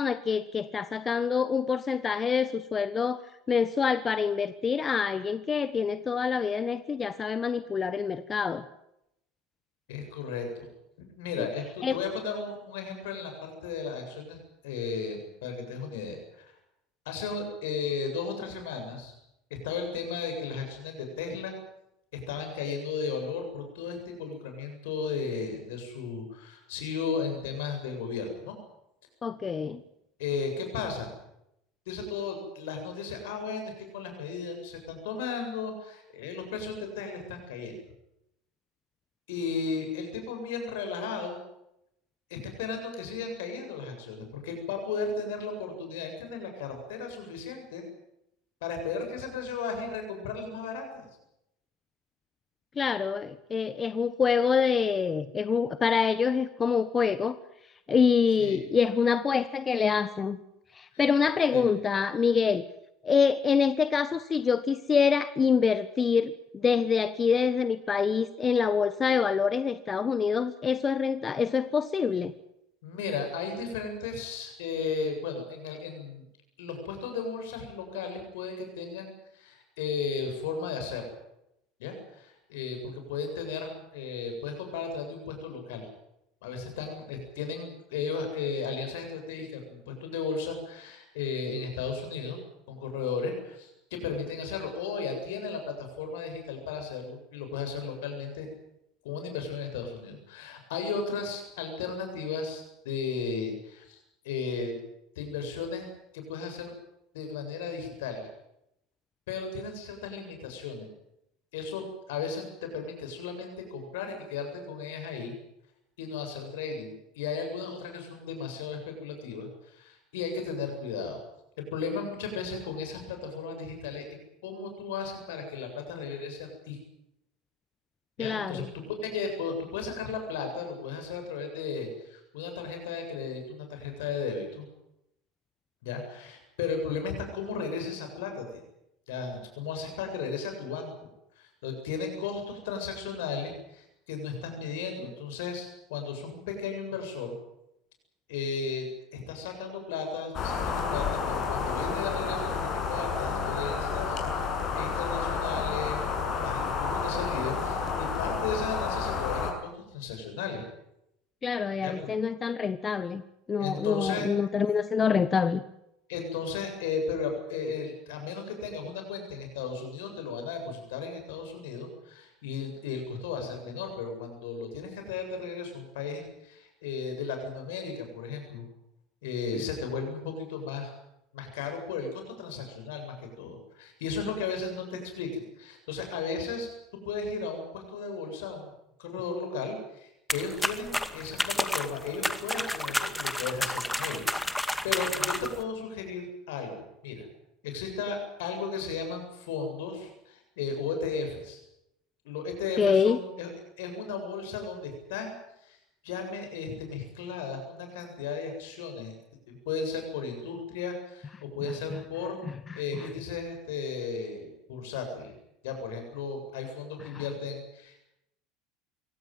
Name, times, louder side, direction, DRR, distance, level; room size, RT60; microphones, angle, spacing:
voice 1, 0.0-3.2 3.5-8.6 11.4-11.5 11.8-12.0 29.2-29.8 52.8-57.4 57.9-60.4 60.7-62.6 63.0-72.3 128.2-128.7 161.4-163.2 163.5-165.6 202.8-203.2 212.7-212.8, left 6 dB, 30° left, 12 dB, 1.3 m, -26 dB
voice 2, 9.9-10.7 11.0-16.5 17.0-19.1 19.5-21.5 22.1-28.5 30.2-31.1 31.9-37.7 39.3-41.4 42.3-47.8 48.6-51.1 58.4-58.6 61.5-61.6 72.8-76.2 76.6-81.1 81.8-85.9 86.4-92.4 92.7-98.5 99.0-104.0 104.2-104.8 105.2-105.9 106.1-106.7 107.1-108.3 109.3-110.9 111.5-115.3 116.0-121.2 121.7-124.0 124.4-126.8 128.2-134.6 135.8-138.6 139.1-140.9 141.4-147.3 148.3-154.5 154.7-160.6 161.8-161.9 163.6-164.3 166.1-178.7 179.2-180.9 181.3-186.7 187.0-188.7 189.0-197.3 197.6-201.6 202.2-203.5 203.8-205.3 205.6-205.8 206.0-209.1 209.5-212.4 212.7-215.3 215.6-218.1, left 5 dB, 75° left, 5 dB, 7.9 m, -35 dB
sound 1, 150.3-159.5, left 5 dB, 50° left, 7.4 m, -30 dB
sound 2, 190.3-195.6, left 1 dB, 5° left, 2.2 m, -31 dB
24.0 x 18.0 x 9.4 m, 0.81 s
hypercardioid pair, 80°, 0 cm